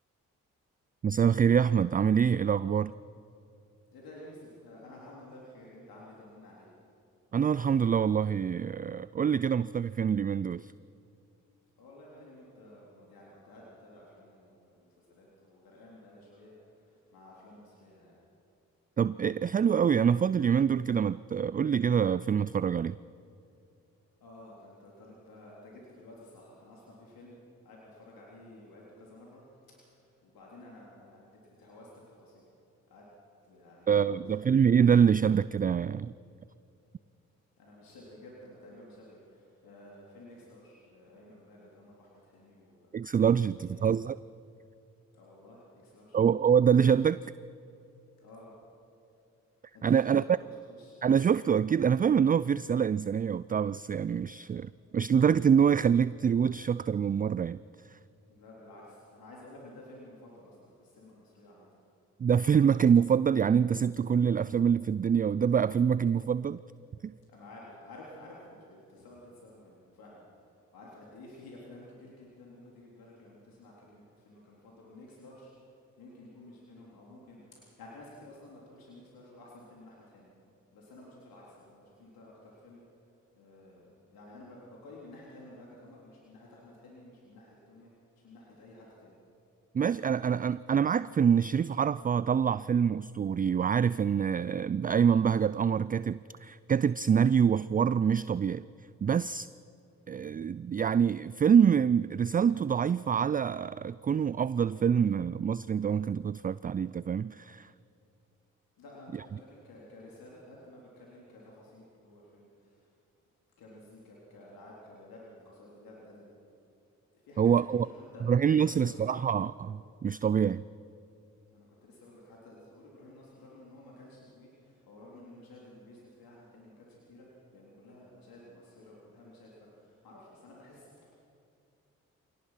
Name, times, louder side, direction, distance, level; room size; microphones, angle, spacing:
voice 1, 1.0-2.9 7.3-10.7 19.0-23.0 33.9-36.1 42.9-44.2 46.1-47.2 49.8-50.2 51.0-57.6 57.9-58.0 62.2-66.6 67.0-67.1 89.7-98.6 99.0-99.5 100.1-107.7 117.4-117.9 118.3-120.6, right 7 dB, 25° right, 0.4 m, -25 dB
voice 2, 3.9-6.7 11.8-18.2 24.2-27.4 27.6-29.4 29.7-32.5 32.9-33.0 33.4-34.2 34.5-34.6 37.6-43.0 43.5-43.8 45.1-46.2 48.2-48.5 49.7-50.9 58.3-61.7 67.3-80.3 80.7-82.8 83.3-89.2 108.8-112.9 113.6-116.3 117.2-119.2 121.5-131.1, left 1 dB, 70° left, 3.7 m, -52 dB
24.5 x 18.0 x 5.8 m
hypercardioid pair, 40°, 37 cm